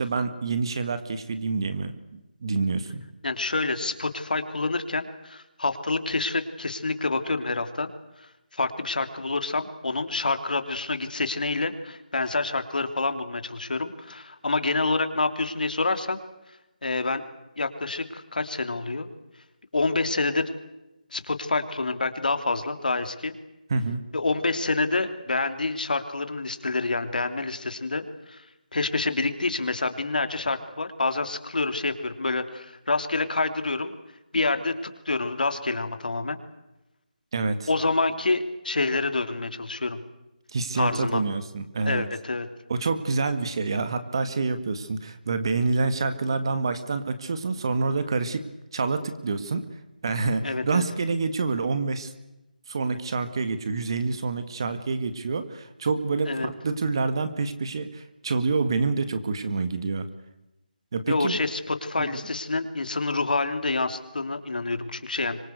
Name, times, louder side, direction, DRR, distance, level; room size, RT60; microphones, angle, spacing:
voice 1, 0.0-3.0 23.7-24.0 37.3-37.7 40.5-42.0 42.7-48.4 48.7-49.7 50.0-52.1 52.7-60.1 60.9-61.4 62.0-62.2, right 4 dB, 30° right, 11 dB, 1.8 m, -27 dB
voice 2, 3.2-7.9 8.2-16.2 16.8-17.2 17.6-19.1 19.7-20.5 21.1-23.3 24.1-28.0 28.3-28.4 28.7-33.9 34.3-34.7 35.0-36.4 37.7-40.0 40.7-41.2 41.8-42.5 50.4-50.8 56.2-56.5 61.1-65.4, left 3 dB, 65° left, 9 dB, 3.2 m, -27 dB
25.0 x 24.5 x 8.1 m, 0.97 s
figure-of-eight pair, 175°, 5 cm